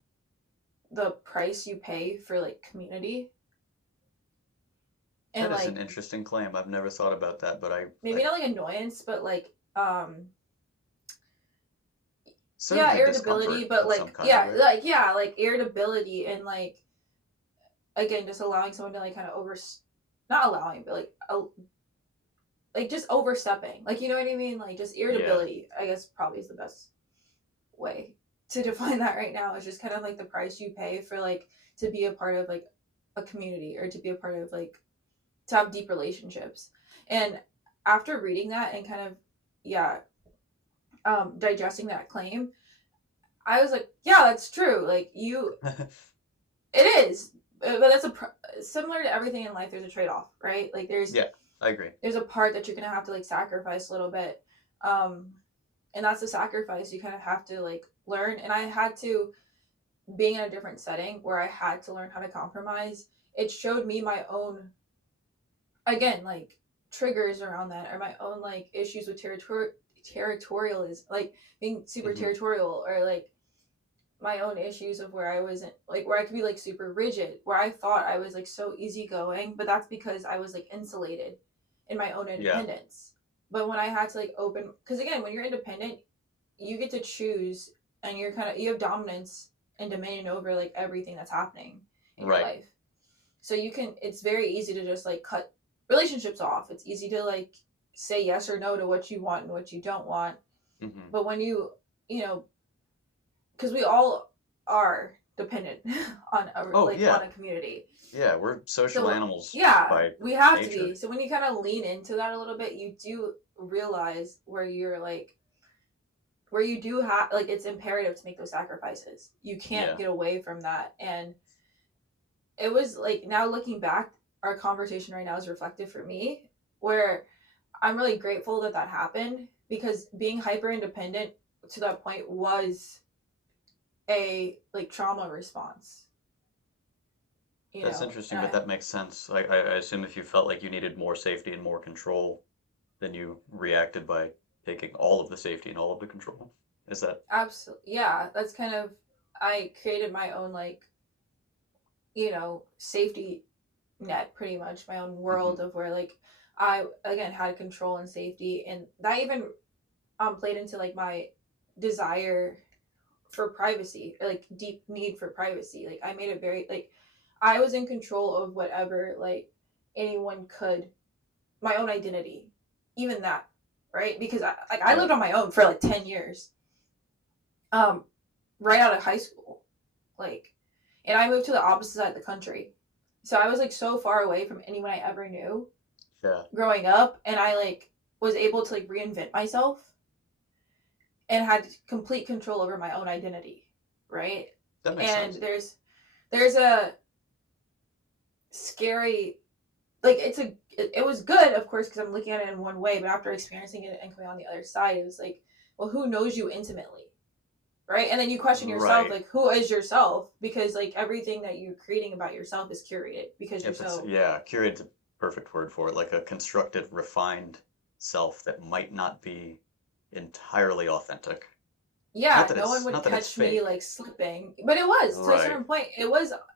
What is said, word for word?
the price you pay for like community. And that is like, an interesting claim. I've never thought about that, but I maybe I, not like annoyance, but like um yeah, irritability, but like yeah, like yeah, like irritability and like again, just allowing someone to like kind of over, not allowing, but like uh, like just overstepping, like you know what I mean, like just irritability. Yeah. I guess probably is the best way to define that right now. Is just kind of like the price you pay for like to be a part of like a community or to be a part of like to have deep relationships. And after reading that and kind of yeah um digesting that claim, I was like, yeah, that's true. Like you it is, but that's a similar to everything in life. There's a trade-off, right? Like there's yeah I agree there's a part that you're gonna have to like sacrifice a little bit, um and that's the sacrifice you kind of have to like learn. And I had to, being in a different setting where I had to learn how to compromise, it showed me my own, again, like triggers around that, or my own like issues with territor- territorialism, like being super mm-hmm. territorial, or like my own issues of where I wasn't like, where I could be like super rigid, where I thought I was like so easygoing, but that's because I was like insulated in my own independence. Yeah. But when I had to like open, because again, when you're independent, you get to choose, and you're kind of, you have dominance and dominion over like everything that's happening in right. your life. So you can, it's very easy to just like cut relationships off. It's easy to like say yes or no to what you want and what you don't want. Mm-hmm. But when you, you know, because we all are dependent on a, oh, like yeah. on a community. Yeah, we're social so, animals. Yeah, by we have nature. to be. So when you kind of lean into that a little bit, you do realize where you're like, where you do have, like, it's imperative to make those sacrifices. You can't yeah. get away from that. And it was like, now looking back, our conversation right now is reflective for me, where I'm really grateful that that happened, because being hyper independent to that point was a like trauma response. You That's know? interesting, and but I, that makes sense. I, I assume if you felt like you needed more safety and more control, then you reacted by taking all of the safety and all of the control. Is that absolutely? Yeah, that's kind of, I created my own like, you know, safety net, pretty much my own world mm-hmm. of where like I again had control and safety, and that even um played into like my desire for privacy, like deep need for privacy. Like I made it very like I was in control of whatever like anyone could, my own identity, even that, right? Because I like I lived on my own for like ten years, um, right out of high school, like, and I moved to the opposite side of the country, so I was like so far away from anyone I ever knew, yeah, growing up, and I like was able to like reinvent myself, and had complete control over my own identity, right? That makes and sense. there's there's a scary, like it's a it, it was good, of course, because I'm looking at it in one way, but after experiencing it and coming on the other side, it was like, well, who knows you intimately, right? And then you question yourself, right. like, who is yourself? Because like everything that you're creating about yourself is curated, because if you're so yeah curated's a perfect word for it, like a constructed, refined self that might not be entirely authentic. Yeah, no one would catch me like slipping, but it was to right. a certain point. It was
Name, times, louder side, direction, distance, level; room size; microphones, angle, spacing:
voice 1, 0.9-3.2 5.3-5.7 8.0-9.4 9.7-10.3 12.7-16.7 18.0-19.7 20.3-21.5 22.7-26.8 27.8-28.1 28.5-31.4 31.8-32.6 33.3-34.7 35.5-36.6 36.9-37.4 37.8-39.1 39.6-40.0 41.0-42.5 43.4-45.5 46.7-47.3 47.6-48.3 48.5-51.1 52.0-54.3 54.8-55.3 55.9-57.8 58.1-59.3 60.1-63.0 63.3-64.7 65.9-66.4 66.9-69.7 70.0-71.3 71.6-73.2 74.2-81.3 81.9-82.7 83.5-85.9 86.6-87.7 88.0-89.4 89.8-91.8 92.2-92.6 93.4-95.4 95.9-97.4 98.0-100.3 101.1-101.7 102.1-102.4 103.6-104.2 104.7-105.1 105.4-108.2 108.9-109.1 109.5-113.3 113.6-115.2 116.5-119.1 119.4-121.3 122.6-124.1 124.4-126.4 126.8-127.2 127.8-131.3 131.7-133.0 134.1-135.9 137.7-138.5 147.3-148.9 149.4-150.7 152.1-153.4 154.0-156.1 156.6-159.5 160.2-161.2 161.8-162.5 163.3-166.8 167.4-169.4 169.9-170.9 171.6-172.5 173.0-173.4 173.9-176.4 177.7-178.0 178.6-179.3 180.2-180.4 181.1-182.7 183.2-185.6 186.5-187.7 188.2-189.7 191.3-193.5 194.1-194.4 195.0-195.7 196.3-196.9 198.5-199.3 200.0-200.5 200.8-205.3 205.8-207.0 207.9-214.0 222.1-226.5, right 1 dB, 15° right, 1.6 m, -28 dB
voice 2, 5.4-8.2 12.6-13.6 14.0-14.6 25.1-25.4 45.6-46.0 51.1-51.3 51.6-51.9 72.0-72.3 82.4-82.6 92.2-92.5 100.8-101.1 106.7-107.3 108.1-109.6 109.9-110.1 110.5-110.9 119.7-120.0 137.8-142.4 143.0-144.3 144.7-146.5 146.9-147.2 155.3-155.6 174.9-175.1 186.2-186.4 194.8-195.3 208.6-209.1 213.6-214.9 215.2-217.6 218.0-219.5 220.1-221.5 222.3-223.6 225.1-225.6, left 4 dB, 85° left, 0.6 m, -28 dB
6.3 x 2.1 x 2.4 m
head